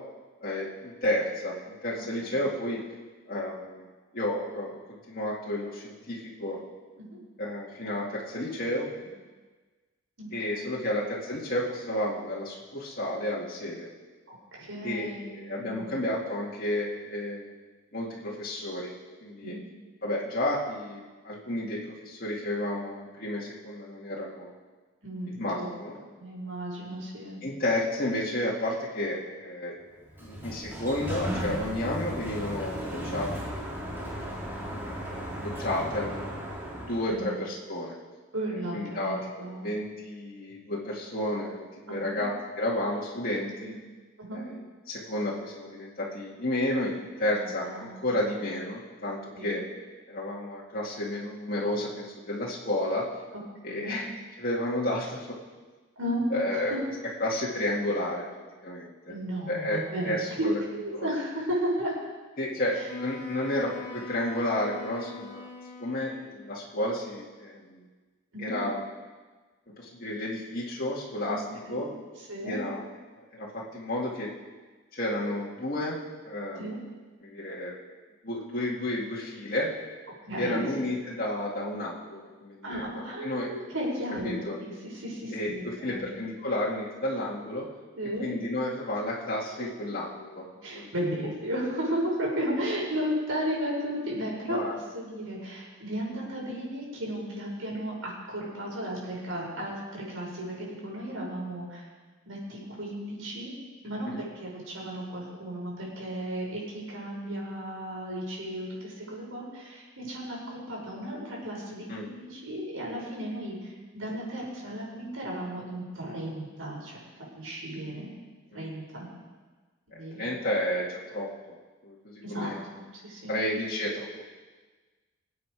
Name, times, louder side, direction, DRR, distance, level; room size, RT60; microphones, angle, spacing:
voice 1, 0.4-2.8 3.3-3.8 4.1-4.8 5.1-6.6 7.4-8.9 10.3-13.9 14.8-17.5 17.9-18.9 19.2-19.6 20.0-24.5 25.4-26.0 27.4-29.8 30.2-33.7 34.5-35.0 35.4-36.3 36.8-38.0 38.7-39.2 39.4-43.7 44.3-49.6 50.1-53.0 53.6-54.1 54.4-55.4 56.3-56.8 57.2-58.3 58.6-59.2 59.5-60.6 60.9-61.1 62.4-65.5 65.8-67.8 68.4-68.8 69.8-71.4 71.7-71.9 72.4-72.8 73.3-74.3 74.9-76.0 76.3-76.7 77.2-77.8 78.2-79.7 80.4-83.5 84.2-84.6 85.3-87.7 88.2-90.4 90.7-90.9 94.5-94.7 111.9-112.1 118.5-118.7 119.9-121.6 121.8-122.6 123.3-124.2, left 1 dB, 45° left, -5 dB, 2.2 m, -31 dB
voice 2, 10.2-10.7 14.3-15.3 15.5-15.9 19.4-19.6 25.0-25.7 26.2-27.4 37.1-37.3 38.3-39.7 41.9-42.2 43.6-43.7 44.2-44.4 47.3-48.2 49.3-49.6 53.6-54.0 56.0-56.8 59.1-60.4 60.7-61.9 62.8-62.9 68.3-68.6 71.2-71.4 71.6-71.9 72.3-72.6 76.6-76.8 80.3-80.6 82.6-86.1 88.0-88.3 90.6-94.6 94.9-101.8 102.3-103.6 103.8-117.0 117.4-118.1 118.5-119.1 119.9-120.3 122.2-123.3, equal, 85° right, -3 dB, 5.7 m, -34 dB
Sliding door, 30.0-37.4, equal, 10° right, 2.7 m, -36 dB
Wind instrument woodwind instrument, 62.8-66.4, left 3 dB, 10° left, 6.2 m, -43 dB
24.5 x 8.7 x 4.9 m, 1.3 s
head